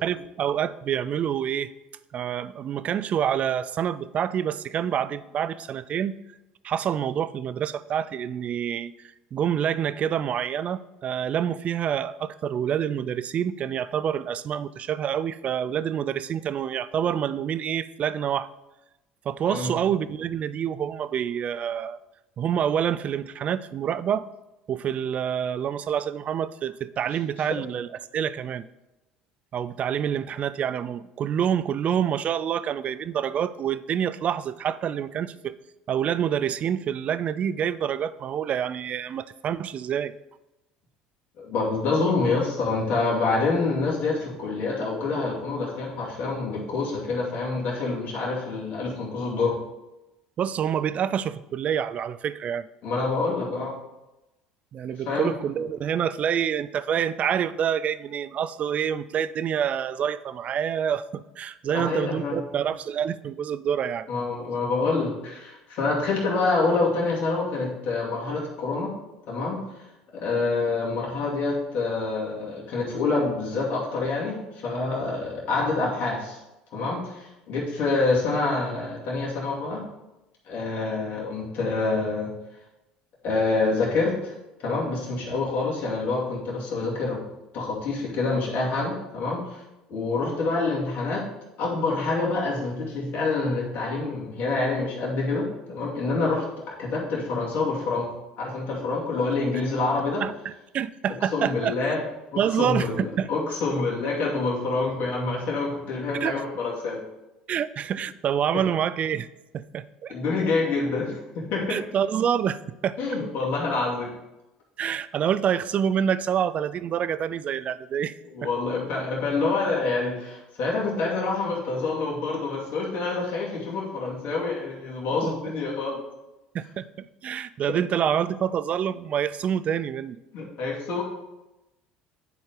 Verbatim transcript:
عارف اوقات بيعملوا ايه؟ آه ما كانش على السند بتاعتي، بس كان بعد بعد بسنتين حصل موضوع في المدرسة بتاعتي ان جم لجنة كده معينة، آه لموا فيها اكتر ولاد المدرسين، كان يعتبر الاسماء متشابهة قوي، فاولاد المدرسين كانوا يعتبر ملمومين ايه في لجنة واحدة. فتوصوا اه. قوي باللجنة دي، وهم بي آه، هم اولا في الامتحانات في المراقبة، وفي ال- آه، اللهم صل على سيدنا محمد، في في التعليم بتاع ال- الأسئلة كمان، او بتعليم الامتحانات يعني عموما. كلهم كلهم ما شاء الله كانوا جايبين درجات، والدنيا اتلاحظت، حتى اللي ما كانش في اولاد مدرسين في اللجنه دي جايب درجات مهوله، يعني ما تفهمش ازاي. بس ده ظلم يا اسطى. انت بعدين الناس ديت في الكليات او كده هيكونوا داخلين حرفيا بالكوسه كده، فاهم؟ داخل مش عارف الالف من كوز الدر. بص، هم بيتقفشوا في الكليه على على فكره يعني. ما انا بقول لك اه. يعني بيدخلوا فاهم. الكليه من هنا، تلاقي انت فاهم، انت عارف ده جاي منين اصله ايه، تلاقي الدنيا زايطه معاه زي ما انت ايوه بتقول كده، ما فاهم. بتعرفش الالف من جوز الذره يعني. ما ما بقول لك. فدخلت بقى اولى وتانية ثانوي، كانت آه، مرحله الكورونا. تمام. آه، المرحله ديت آه، كانت في اولى بالذات اكتر يعني، فعدت ابحاث. تمام. جيت في سنه تانية ثانوي بقى. آه، قمت آه، آه ذاكرت. تمام، بس مش قوي خالص يعني، اللي هو كنت بس بذاكر تخطيفي كده، مش اي حاجه. تمام. ورحت بقى الامتحانات. اكبر حاجه بقى اثبتت لي فعلا ان التعليم هنا يعني مش قد كده. تمام، ان انا رحت كتبت الفرنساوي بالفرنكو. عارف انت الفرنكو اللي هو الانجليزي العربي ده؟ اقسم بالله اقسم بتهزر؟ بالله اقسم بالله كاتبه بالفرنكو يا عم، عشان انا ما كنتش فاهم حاجه في الفرنساوي. طب وعملوا معاك ايه؟ الدنيا جايه جدا. بتهزر؟ والله العظيم. انا قلت هيخصموا منك سبعة وثلاثين درجه تاني زي الاعداديه. والله ف- فاللي هو أنا يعني ساعتها كنت عايز اروح اعمل تظلم برضه، بس قلت لا، انا خايف يشوفوا الفرنساوي يعني يبوظوا الدنيا خالص. ده, ده انت لو عملت فيها تظلم ما يخصموا تاني منك. هيخسوا.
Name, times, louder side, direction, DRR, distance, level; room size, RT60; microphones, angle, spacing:
voice 1, 0.0-1.7 2.1-6.1 6.6-8.9 9.3-18.5 19.3-22.0 22.4-24.3 24.7-28.7 29.5-35.5 35.9-40.1 50.4-52.7 54.7-64.1 100.2-100.3 100.7-101.7 102.4-103.3 103.7-103.8 106.2-106.3 107.5-109.3 109.5-110.1 111.7-113.0 114.8-118.2 125.2-125.3 126.5-130.2, right 8 dB, 45° right, 16 dB, 0.4 m, -27 dB
voice 2, 41.4-49.6 52.8-53.8 55.1-55.3 61.7-62.4 64.1-68.9 69.3-69.8 70.1-76.4 76.7-79.8 80.5-82.3 83.2-84.3 84.6-87.2 87.5-89.6 89.9-91.3 91.6-100.2 101.3-102.0 102.3-107.0 110.1-111.8 113.0-114.1 118.3-126.0 130.3-131.0, left 3 dB, 60° left, -4 dB, 2.4 m, -27 dB
9.3 x 4.4 x 3.8 m, 0.98 s
hypercardioid pair, 75°, 3 cm